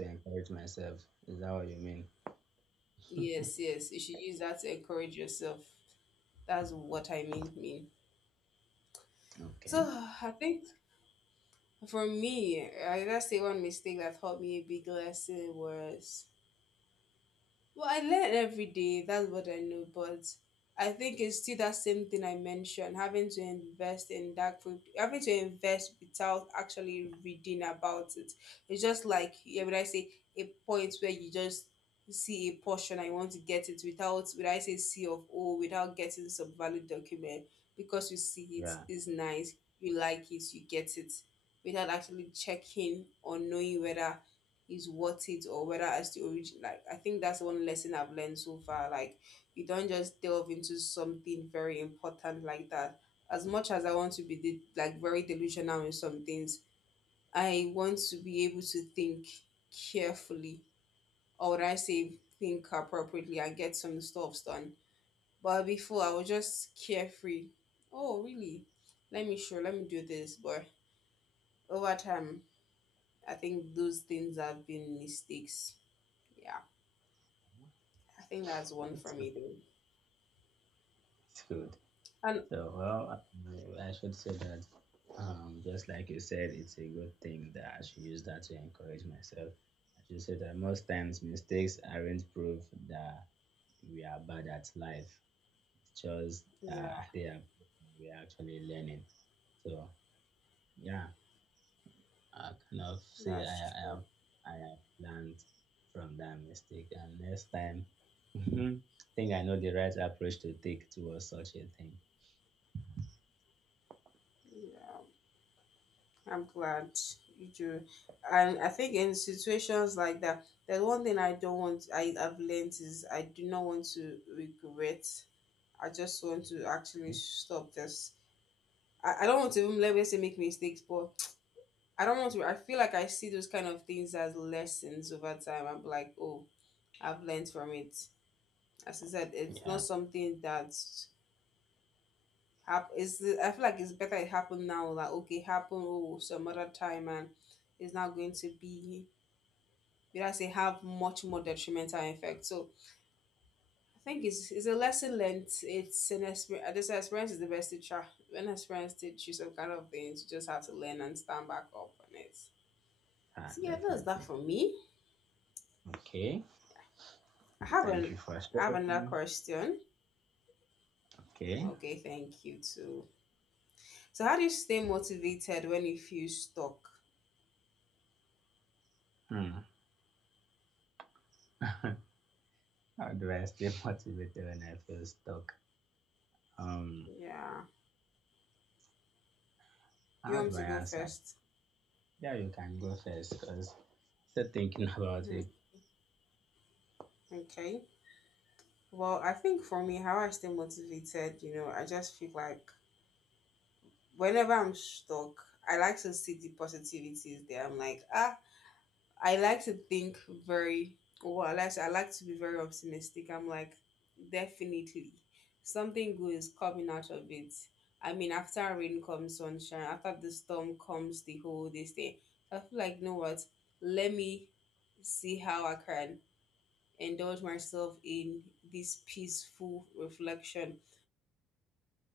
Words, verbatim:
to encourage myself. Is that what you mean? Yes, yes. You should use that to encourage yourself. That's what I mean. Mean. So Okay. I think for me, I gotta say one mistake that taught me a big lesson was, well, I learn every day. That's what I know, but I think it's still that same thing I mentioned: having to invest in that food, having to invest without actually reading about it. It's just like, yeah, would I say a point where you just see a portion and you want to get it without, would I say see of O, without getting some valid document, because you see it Yeah. is nice, you like it, you get it, without actually checking or knowing whether is worth it or whether it's the origin. Like, I think that's one lesson I've learned so far. Like, you don't just delve into something very important like that. As much as I want to be de- like very delusional in some things, I want to be able to think carefully, or would I say think appropriately and get some stuff done. But before, I was just carefree. Oh, really? Let me show. Let me do this. But over time, I think those things have been mistakes. Yeah. I think that's one for That's me good. though. It's good. And So, well, I I should say that, um, just like you said, it's a good thing that I should use that to encourage myself. I should say that most times mistakes aren't proof that we are bad at life. It's just uh, yeah, they are we are actually learning. So, yeah, I kind of say I, that's I true. have I have learned from that mistake, and next time, I think I know the right approach to take towards such a thing. Yeah, I'm glad you do. And I think in situations like that, there's one thing I don't want. I have learned is I do not want to regret. I just want to actually stop this. I, I don't want to even, let me say, make mistakes, but I don't want to. I feel like I see those kind of things as lessons over time. I'm like, oh, I've learned from it. As I said, it's not Yeah. something that's hap- is I feel like it's better it happen now, like okay, happen oh some other time, and it's not going to be, did I say, have much more detrimental effect. So I think it's it's a lesson learned. It's an experience. This experience is the best teacher. When experience teach you some kind of things, you just have to learn and stand back up on it. Ah, So yeah, that's that definitely. for me. Okay. I have Thank you an for I have another sharing. question. Okay. Okay, thank you too. So how do you stay motivated when you feel stuck? Hmm. How do I stay motivated when I feel stuck? Um, Yeah. Do you how want do I me to go answer? first? Yeah, you can go first because still thinking about it. Okay. Well, I think for me, how I stay motivated, you know, I just feel like whenever I'm stuck, I like to see the positivities there. I'm like, ah, I like to think very well. I like to, I like to be very optimistic. I'm like, definitely something good is coming out of it. I mean, after rain comes sunshine. After the storm comes the whole this thing. I feel like, you know what? Let me see how I can indulge myself in this peaceful reflection.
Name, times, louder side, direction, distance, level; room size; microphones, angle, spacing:
voice 1, 0.0-2.0 3.0-3.3 9.3-9.9 38.6-38.9 77.6-77.7 78.4-78.7 79.2-79.3 81.3-81.8 82.5-84.7 85.1-89.5 90.1-93.2 93.8-95.2 96.0-96.4 96.7-97.4 97.8-99.0 99.6-99.9 100.8-101.1 102.3-104.0 104.4-105.4 105.9-107.8 108.3-108.8 109.2-112.0 112.9-113.1 127.1-127.2 139.6-139.8 163.3-164.3 165.8-167.2 167.8-168.0 168.3-169.1 171.1-171.8 179.3-179.7 181.6-182.0 183.0-185.4 186.6-187.1 189.6-189.7 190.2-191.1 192.2-193.8 194.4-195.5, right 5 dB, 50° right, 0.4 m, -41 dB
voice 2, 3.1-5.6 6.5-7.8 9.7-10.7 11.8-16.2 17.8-20.3 20.8-31.6 32.1-37.4 37.9-39.5 39.8-41.2 41.6-44.2 44.7-52.9 53.3-56.6 57.3-59.4 59.7-60.6 61.4-64.7 65.4-67.5 67.9-68.6 69.1-70.7 71.7-72.4 73.3-75.7 76.4-76.6 78.2-79.6 82.2-82.4 96.6-97.0 103.2-103.4 103.8-104.0 114.4-115.1 116.3-125.2 125.8-128.1 129.0-131.3 132.0-136.4 136.9-138.1 138.9-141.1 142.7-147.3 147.8-149.0 150.1-152.9 154.1-162.4 163.6-164.8 167.6-168.1 168.5-169.8 171.6-173.0 173.8-176.7 187.1-187.7 190.3-191.2 195.2-195.4 197.3-198.2 198.9-202.6 204.1-205.3 205.6-208.7 209.2-210.9 211.2-213.7 214.2-215.2 215.7-217.5 218.0-222.1 222.5-223.4 223.8-224.4 225.0-226.2 227.0-230.7, left 8 dB, 55° left, 0.6 m, -37 dB
2.1 x 2.0 x 3.2 m
cardioid pair, 100°, 0 cm